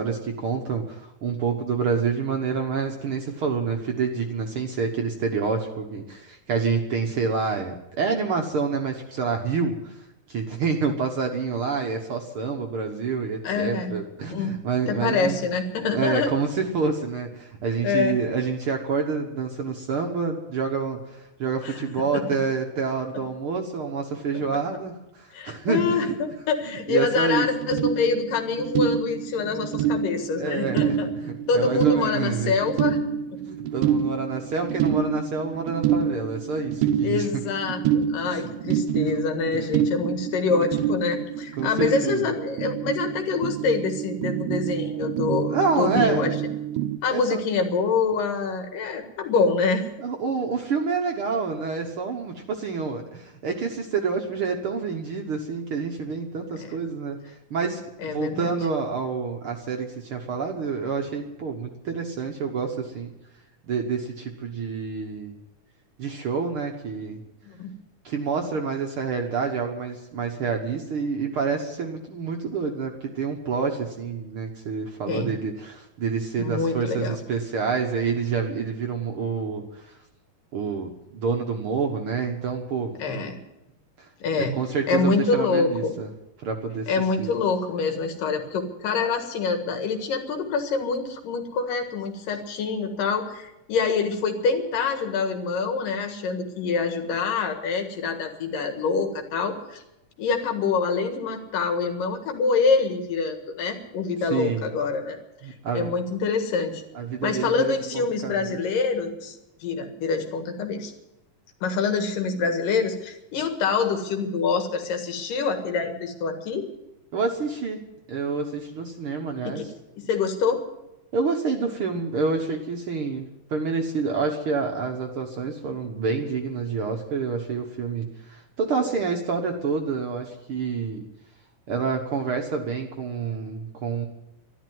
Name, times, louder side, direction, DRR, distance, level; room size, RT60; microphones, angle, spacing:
voice 1, 0.0-15.3 15.9-26.1 26.6-27.5 28.9-29.0 29.4-29.6 30.4-32.5 33.4-37.4 38.3-38.5 39.0-39.1 39.5-39.7 41.6-42.3 45.5-46.3 47.1-47.4 50.0-57.2 57.5-63.1 63.6-65.3 66.0-67.2 68.0-79.9 80.5-82.9 84.0-84.1 84.3-86.1 86.4-86.9 87.2-87.3 104.3-104.7 105.4-105.9 106.9-108.6 117.1-117.8 118.1-119.6 121.1-131.0 131.7-134.1, right 5 dB, 55° right, 3 dB, 1.6 m, -28 dB
voice 2, 13.4-14.0 14.3-14.6 14.9-16.3 17.8-18.2 21.6-21.8 22.1-22.2 24.3-24.4 25.3-31.1 31.5-33.0 37.0-46.3 47.0-49.9 56.6-56.7 58.0-58.5 67.5-67.7 75.1-75.3 76.4-77.2 83.0-83.4 84.2-84.6 84.9-85.9 86.9-99.8 100.2-105.2 105.7-106.8 107.2-110.9 111.6-116.7 119.4-119.7 119.9-120.6, left 4 dB, 90° left, 5 dB, 3.4 m, -26 dB
sound 1, 27.4-47.0, right 8 dB, 80° right, 2.4 m, -27 dB
12.5 x 12.5 x 9.4 m, 0.91 s
omnidirectional pair, 3.7 m